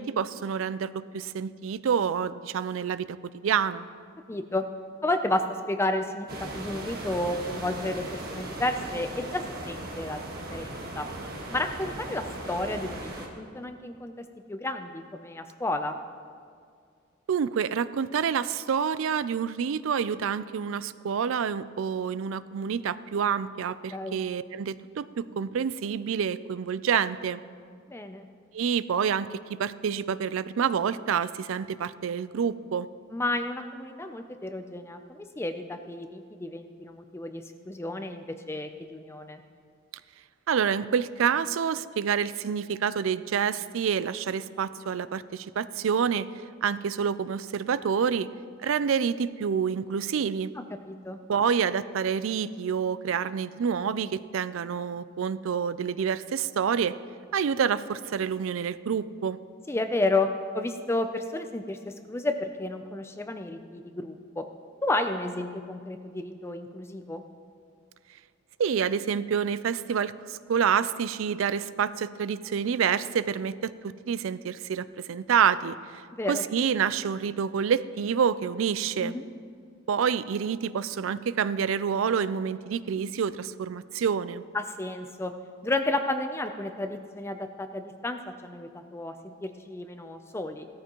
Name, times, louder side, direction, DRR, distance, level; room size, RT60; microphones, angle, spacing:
voice 1, 0.0-3.9 17.3-27.4 28.5-32.9 40.5-46.3 46.6-48.3 48.6-50.5 51.3-57.0 57.3-59.4 68.6-76.0 76.3-79.1 79.9-84.4, right 7 dB, 75° right, 16 dB, 0.4 m, -28 dB
voice 2, 4.3-4.6 5.0-10.2 10.5-11.1 11.5-16.0 23.9-24.2 27.9-28.3 33.1-39.4 50.5-51.2 59.7-60.3 60.5-64.5 64.8-67.2 76.1-76.4 79.0-79.3 84.5-85.3 85.6-90.7, left 2 dB, 10° left, 7 dB, 0.4 m, -32 dB
sound 1, 6.3-13.3, right 1 dB, 50° right, 1.5 m, -38 dB
16.5 x 13.5 x 3.0 m, 2.1 s
head